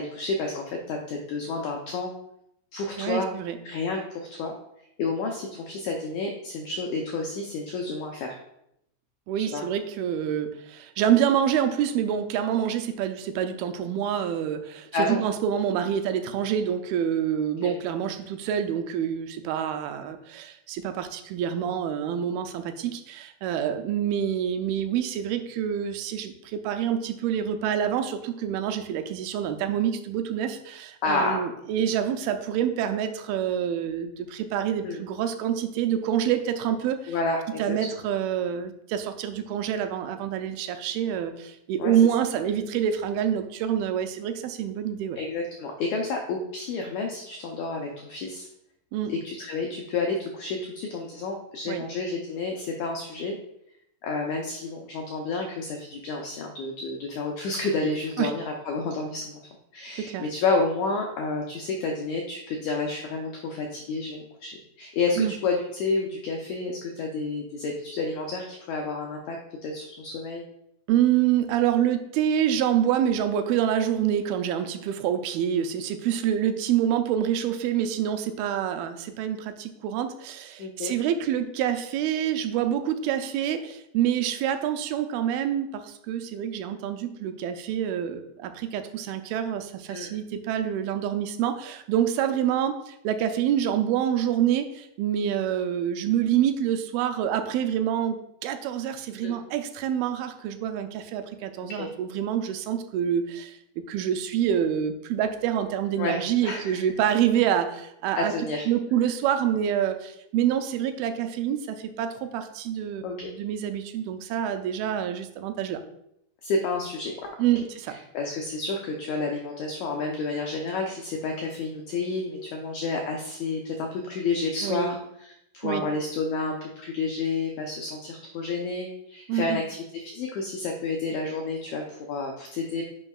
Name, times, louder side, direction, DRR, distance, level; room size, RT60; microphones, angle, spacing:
voice 1, 0.0-2.1 2.7-3.3 3.6-4.5 5.0-8.4 9.4-9.6 14.9-15.2 17.6-17.7 19.5-19.6 31.0-31.5 34.8-35.0 37.1-37.9 41.8-41.9 45.2-48.5 49.1-53.4 54.0-59.4 59.7-70.4 80.6-80.9 89.9-90.1 99.2-99.4 101.8-101.9 106.0-106.8 108.2-108.7 113.0-113.3 116.4-117.1 117.9-132.8, left 3 dB, 85° left, 1 dB, 1.7 m, -30 dB
voice 2, 3.0-3.6 9.3-37.2 37.6-45.2 48.9-49.1 51.7-51.8 58.2-58.3 60.0-60.3 65.2-65.3 70.9-108.3 108.7-115.8 117.4-117.9 124.6-125.0 125.6-125.9 129.3-129.6, right 9 dB, 90° right, 8 dB, 2.5 m, -27 dB
9.7 x 5.3 x 2.3 m, 0.78 s
omnidirectional pair, 4.3 m